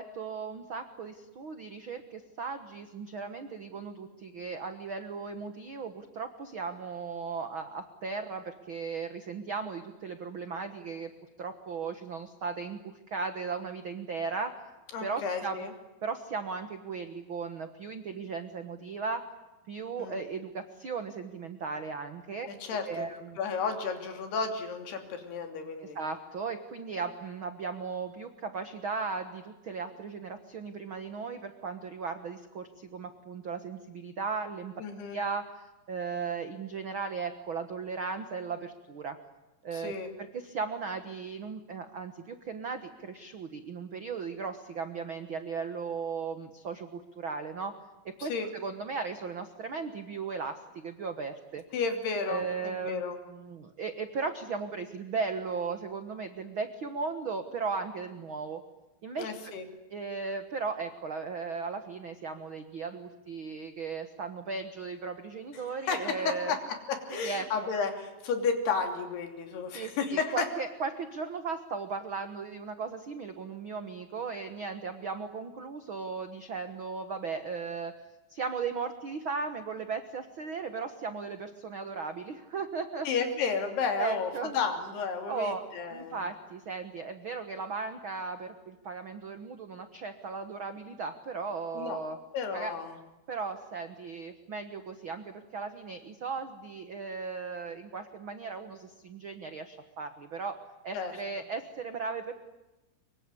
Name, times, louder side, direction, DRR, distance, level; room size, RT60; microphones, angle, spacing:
voice 1, 0.0-11.1 11.4-14.6 15.0-15.7 16.0-19.2 19.7-22.5 22.9-23.4 25.8-34.8 35.1-39.2 39.6-39.9 40.3-47.7 48.2-51.6 52.3-58.6 59.0-59.5 59.9-66.6 67.2-67.7 69.7-77.9 78.3-83.1 84.0-84.6 85.3-85.6 85.9-92.2 92.5-92.7 93.3-102.3, right 5 dB, 75° right, 8 dB, 1.1 m, -36 dB
voice 2, 14.9-15.7 20.0-20.2 22.5-23.1 23.4-26.0 34.8-35.2 39.7-40.1 48.2-48.5 51.7-53.2 59.2-59.6 65.9-66.6 66.9-70.4 83.0-86.2 91.7-92.0 92.3-92.9 100.9-101.1, left 5 dB, 80° left, 6 dB, 5.0 m, -32 dB
24.0 x 23.5 x 9.8 m, 1.0 s
omnidirectional pair, 4.6 m